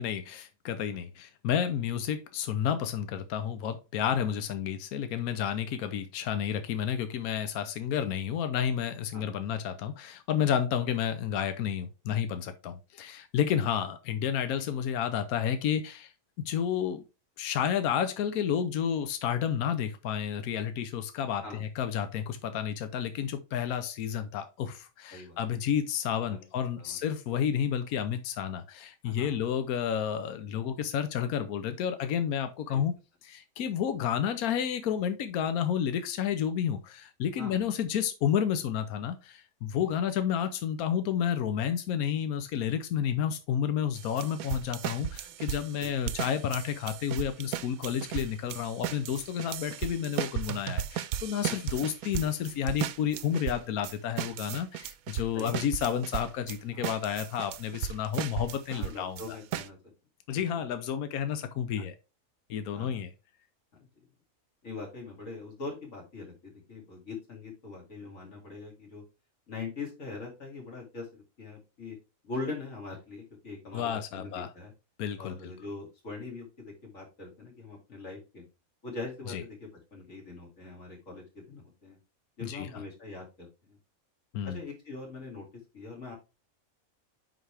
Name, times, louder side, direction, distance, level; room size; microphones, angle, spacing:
voice 1, 0.0-16.1 16.4-17.0 17.4-32.9 33.2-59.2 60.3-61.9 62.5-63.1 73.7-74.5 75.0-75.5 79.3-79.4 82.4-82.7 84.3-84.6, left 8 dB, 80° left, 1.2 m, -31 dB
voice 2, 25.1-25.4 26.3-26.5 26.8-27.0 29.0-29.4 32.7-32.9 37.4-37.6 39.8-39.9 45.2-45.3 45.8-45.9 47.4-47.5 51.5-51.6 55.3-55.7 56.7-56.9 58.7-59.8 62.7-63.0 64.6-69.0 69.5-72.0 72.2-74.7 75.2-78.4 78.8-82.0 82.4-83.8 84.4-85.4 85.7-86.1, left 3 dB, 65° left, 3.0 m, -42 dB
sound 1, 43.9-56.6 56.8-59.7, right 11 dB, 80° right, 1.0 m, -35 dB
9.3 x 4.0 x 3.3 m
omnidirectional pair, 1.5 m